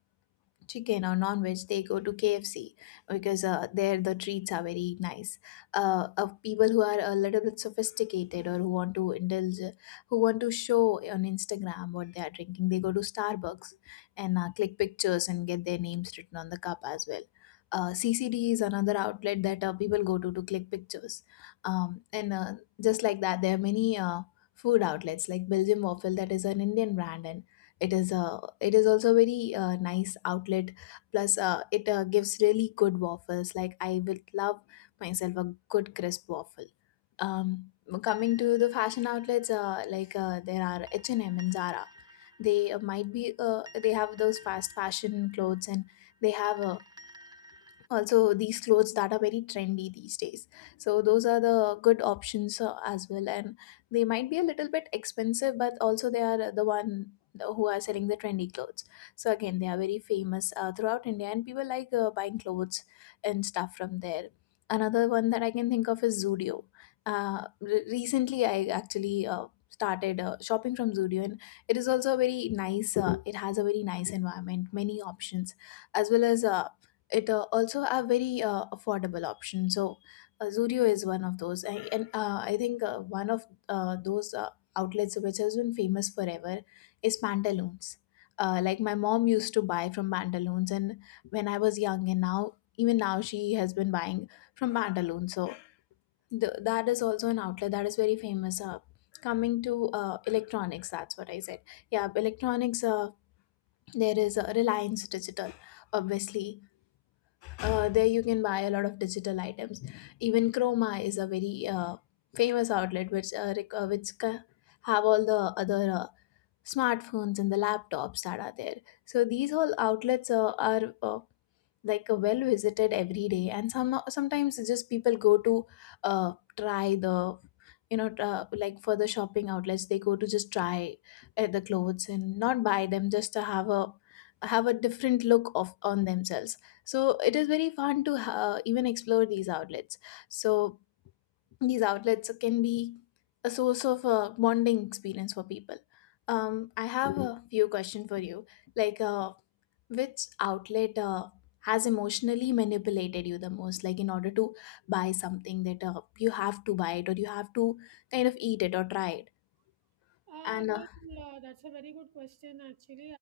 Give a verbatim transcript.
chicken or non-veg, they go to K F C because uh, there the treats are very nice. Uh, of people who are a little bit sophisticated or who want to indulge, who want to show on Instagram what they are drinking, they go to Starbucks and uh, click pictures and get their names written on the cup as well. Uh, C C D is another outlet that uh, people go to to click pictures, um, and uh, just like that, there are many uh, food outlets like Belgium Waffle, that is an Indian brand, and it is a it is also a very uh, nice outlet. Plus uh, it uh, gives really good waffles. Like I would love myself a good crisp waffle. um, Coming to the fashion outlets, uh, like uh, there are H and M and M and Zara. They uh, might be uh, they have those fast fashion clothes, and they have uh, also these clothes that are very trendy these days. So those are the good options uh, as well, and they might be a little bit expensive, but also they are the one who are selling the trendy clothes. So again, they are very famous uh, throughout India, and people like uh, buying clothes and stuff from there. Another one that I can think of is Zudio. Uh, re- recently I actually uh, started uh, shopping from Zudio, and it is also very nice. Uh, it has a very nice environment, many options, as well as uh, it uh, also have very uh, affordable options. So uh, Zudio is one of those, and, and uh, I think uh, one of uh, those uh, outlets which has been famous forever is Pantaloons. Uh, like my mom used to buy from Pantaloons, and when I was young, and now even now she has been buying from Pantaloons. So the, that is also an outlet that is very famous. Uh, coming to uh, electronics, that's what I said. Yeah, electronics. Uh, there is uh, Reliance Digital, obviously. Uh, there you can buy a lot of digital items. Even Chroma is a very uh, famous outlet which uh, rec- uh, which ca- have all the other uh, smartphones and the laptops that are there. So these all outlets uh, are uh, like uh, well visited every day, and some sometimes it's just people go to uh, try the, you know, uh, like for the shopping outlets they go to just try uh, the clothes and not buy them, just to have a have a different look of on themselves. So it is very fun to uh, even explore these outlets. So these outlets can be a source of a bonding experience for people. um, I have a few questions for you, like uh, which outlet uh, has emotionally manipulated you the most, like in order to buy something that uh, you have to buy it, or you have to kind of eat it or try it. Uh, and uh, well, uh, that's a very good question, actually.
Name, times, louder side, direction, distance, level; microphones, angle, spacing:
voice 1, 0.7-17.3 17.7-24.3 24.6-27.4 27.8-36.7 37.2-41.9 42.4-45.9 46.2-46.8 47.9-64.3 64.7-69.5 69.8-76.7 77.1-86.6 87.0-87.9 88.4-92.5 92.8-95.7 96.3-98.8 99.2-103.1 103.9-106.7 107.4-112.0 112.3-114.4 114.8-116.1 116.7-118.8 119.1-121.2 121.8-127.4 127.9-140.8 141.6-143.0 143.4-145.8 146.3-148.4 148.8-149.3 149.9-151.3 151.6-159.2 160.4-160.9, left 18 dB, 80° left, 0.6 m, -30 dB
sound 1, 38.1-47.9, right 1 dB, 10° right, 2.4 m, -54 dB
voice 2, 160.3-163.2, right 10 dB, 60° right, 1.4 m, -46 dB
cardioid pair, 110°, 43 cm